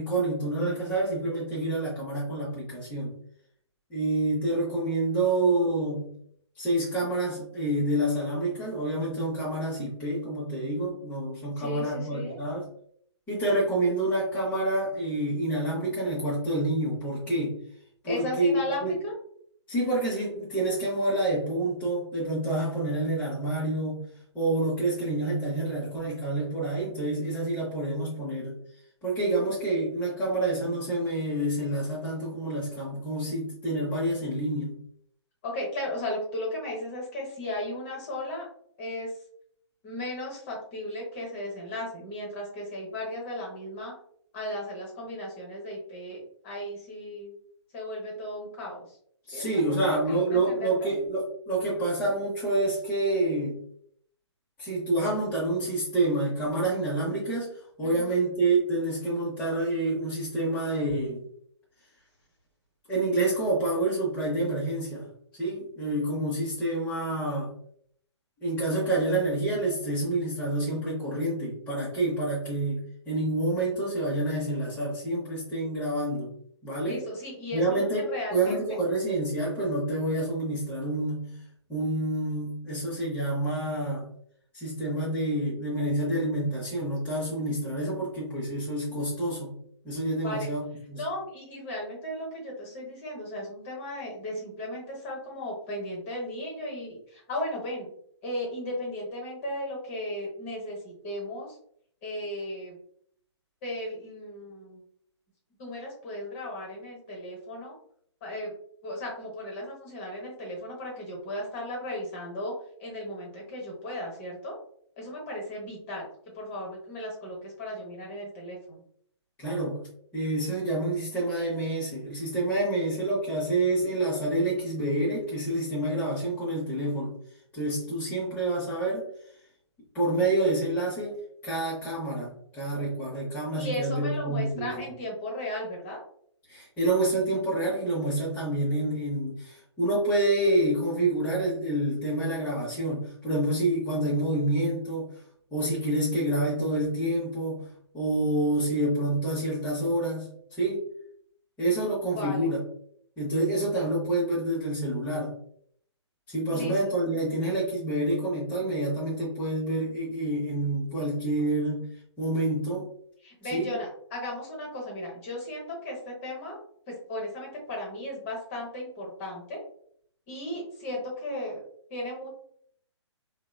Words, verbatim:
Incógnito, no lo alcanzar, simplemente gira la cámara con la aplicación. Eh, te recomiendo seis cámaras eh, de las alámbricas, obviamente son cámaras I P, como te digo, no son Sí, sí, cámaras sí. conectadas. Y te recomiendo una cámara eh, inalámbrica en el cuarto del niño. ¿Por qué? ¿Esa es Porque inalámbrica? sí, porque si tienes que moverla de punto, de pronto vas a poner en el armario, o no crees que el niño se te vaya a enredar con el cable por ahí, entonces esa sí la podemos poner. Porque digamos que una cámara de esa no se me desenlaza tanto como las cámaras, como si tener varias en línea. Ok, claro, o sea, lo- tú lo que me dices es que si hay una sola es menos factible que se desenlace, mientras que si hay varias de la misma, al hacer las combinaciones de I P, ahí sí se vuelve todo un caos. ¿Sí? ¿Es Sí, o como sea, lo que lo, logro lo, lo entenderte? que, lo, lo que pasa mucho es que si tú vas a montar un sistema de cámaras inalámbricas, Ujú. obviamente tienes que montar eh, un sistema de en inglés como Power Supply de emergencia, ¿sí? Eh, como un sistema, en caso de que haya la energía, le esté suministrando siempre corriente. ¿Para qué? Para que en ningún momento se vayan a desenlazar, siempre estén grabando, ¿vale? Listo, sí, y eso eh, Obviamente, obviamente como realmente, es residencial, pues no te voy a suministrar un, un eso se llama sistemas de, de emergencias de alimentación, no te voy a suministrar eso porque pues eso es costoso, eso ya es vale. demasiado costoso. No, y, y realmente es lo que yo te estoy diciendo, o sea, es un tema de, de simplemente estar como pendiente del niño y, ah, bueno, ven, eh, independientemente de lo que necesitemos, eh, te- mm, tú me las puedes grabar en el teléfono, pa- eh, o sea, como ponerlas a funcionar en el teléfono para que yo pueda estarlas revisando en el momento en que yo pueda, ¿cierto? Eso me parece vital, que por favor me, me las coloques para yo mirar en el teléfono. Claro, eh, eso se llama un sistema D M S. El sistema D M S lo que hace es enlazar el X B R, que es el sistema de grabación, con el teléfono. Entonces tú siempre vas a ver por medio de ese enlace cada cámara, cada recuadro de cámara, Y si quieres eso me ver lo todo el muestra en teléfono. tiempo real, ¿verdad? Él lo muestra en tiempo real y lo muestra también en, en- uno puede configurar el, el tema de la grabación. Por ejemplo, si cuando hay movimiento, o si quieres que grabe todo el tiempo, o si de pronto a ciertas horas, ¿sí? Eso lo Vale, configura. Entonces, eso también lo puedes ver desde el celular. Si pasó una listo. eventualidad y tienes el X B R conectado, inmediatamente puedes ver eh, eh, en cualquier momento, Ven, ¿sí? Jonah, hagamos una cosa. Mira, yo siento que este tema, pues honestamente para mí es bastante importante y siento que tiene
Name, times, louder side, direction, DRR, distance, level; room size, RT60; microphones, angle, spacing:
voice 1, 0.0-3.1 3.9-6.1 6.6-12.6 13.3-17.6 18.0-18.9 19.7-24.1 24.3-28.6 29.0-34.8 49.3-53.6 54.6-61.2 62.9-65.1 65.4-67.5 68.4-76.3 76.6-77.0 77.5-81.4 81.7-84.1 84.5-89.6 89.8-90.6 90.9-91.0 119.4-119.8 120.1-127.2 127.5-129.1 129.9-134.8 136.5-145.1 145.5-147.7 147.9-150.8 151.6-152.6 153.2-155.4 156.3-161.9 162.2-162.9 163.5-163.8, right 1 dB, 10° left, -9 dB, 0.7 m, -28 dB
voice 2, 11.6-12.4 18.1-19.1 35.4-38.5 38.8-39.2 39.8-43.9 44.3-47.3 47.7-49.0 49.3-50.7 57.8-58.1 76.8-78.6 90.2-90.5 90.9-97.9 98.2-101.6 102.0-102.8 103.6-104.8 105.6-107.7 108.2-108.5 108.8-114.6 115.0-118.8 133.6-136.0 152.1-152.5 156.5-156.8 161.0-161.1 163.2-166.6 166.9-169.6 170.3-171.6 171.9-172.3, left 1 dB, 30° left, -1 dB, 1.0 m, -36 dB
3.0 x 2.1 x 2.3 m, 0.64 s
figure-of-eight pair, 130°, 15 cm